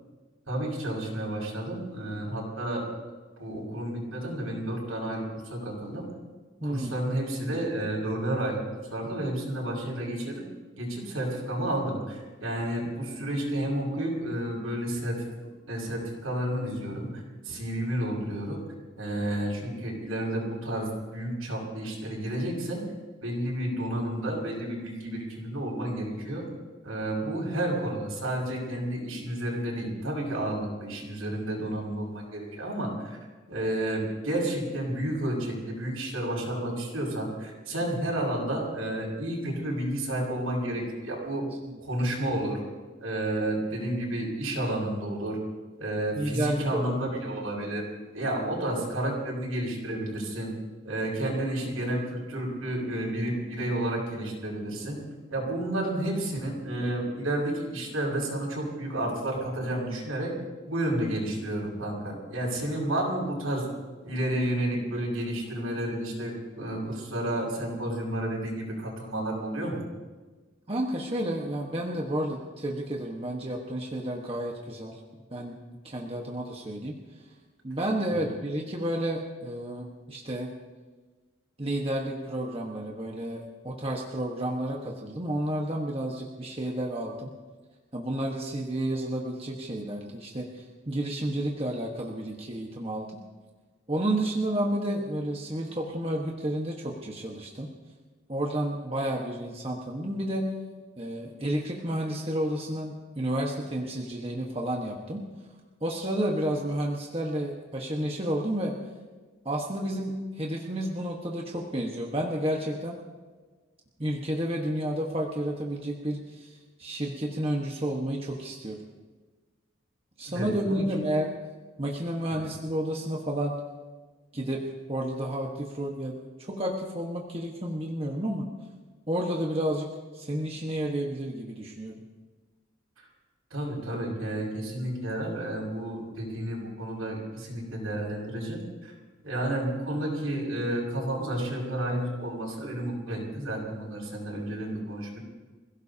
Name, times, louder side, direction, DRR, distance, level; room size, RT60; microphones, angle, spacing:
voice 1, 0.5-2.8 3.4-6.1 6.6-8.6 8.9-10.4 10.7-15.2 15.7-18.6 19.0-22.8 23.2-26.5 26.8-33.2 33.5-41.4 41.8-42.6 43.0-45.4 45.8-47.8 48.1-50.5 50.8-55.0 55.3-60.3 60.7-63.7 64.0-69.8 78.1-78.2 120.3-120.8 122.3-122.4 133.5-138.9 139.2-145.2, right 1 dB, 80° right, -2 dB, 6.1 m, -31 dB
voice 2, 6.6-6.9 41.4-41.5 46.2-46.9 70.7-75.0 75.3-75.6 75.8-77.0 77.6-80.5 81.6-87.3 87.9-93.1 93.9-97.7 98.3-100.5 101.0-105.2 105.8-108.7 109.4-113.0 114.0-116.5 116.8-118.8 120.2-121.3 121.8-123.5 124.3-124.6 124.9-128.5 129.1-131.9, right 1 dB, 25° right, -1 dB, 1.4 m, -31 dB
26.5 x 17.0 x 2.9 m, 1.3 s
head